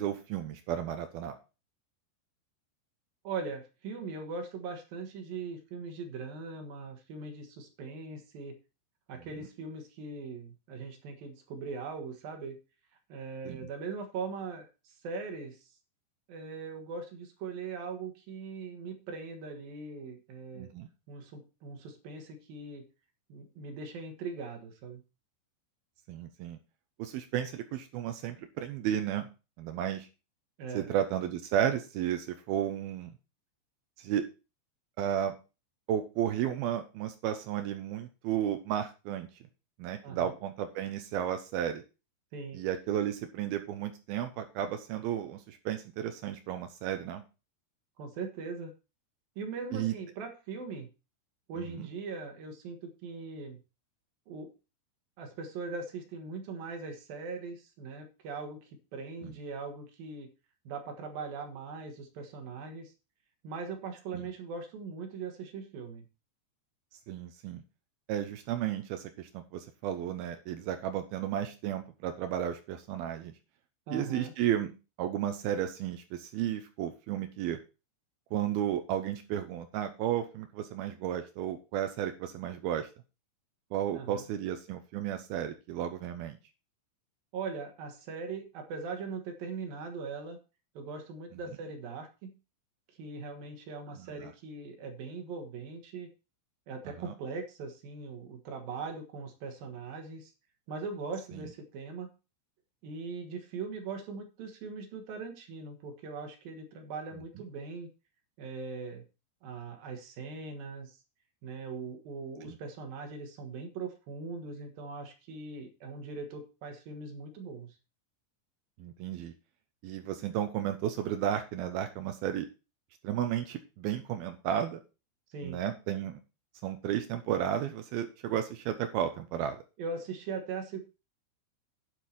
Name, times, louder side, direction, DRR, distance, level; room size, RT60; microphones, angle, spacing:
voice 1, 0.0-1.4 13.5-13.7 20.6-20.9 26.1-26.6 27.0-29.3 29.6-30.1 30.7-33.1 34.0-34.2 35.0-35.4 35.9-39.3 39.8-41.8 42.5-47.2 49.7-50.0 51.6-51.9 59.2-59.3 64.1-64.3 67.1-67.6 68.1-73.3 73.9-74.7 75.0-77.6 78.3-82.9 83.7-86.4 96.9-97.1 101.3-101.4 112.4-112.6 118.8-119.3 119.8-122.5 123.0-124.8 125.4-126.2 126.6-129.6, right 10 dB, 90° right, 7 dB, 2.2 m, -33 dB
voice 2, 3.2-8.6 9.1-12.6 13.1-15.6 16.3-20.7 21.1-22.9 23.3-25.0 30.6-30.9 40.0-40.3 42.3-42.6 48.0-48.7 49.4-50.9 51.5-53.6 54.3-54.5 55.2-60.3 60.7-62.9 63.4-66.1 73.9-74.3 84.0-84.2 87.3-90.4 90.7-92.3 93.0-96.1 96.7-100.3 100.7-102.1 102.8-107.9 108.4-109.1 109.4-111.0 111.4-117.8 125.3-125.6 129.8-130.8, right 4 dB, 60° right, 5 dB, 2.7 m, -40 dB
10.0 x 7.4 x 4.4 m, 0.30 s
omnidirectional pair, 5.6 m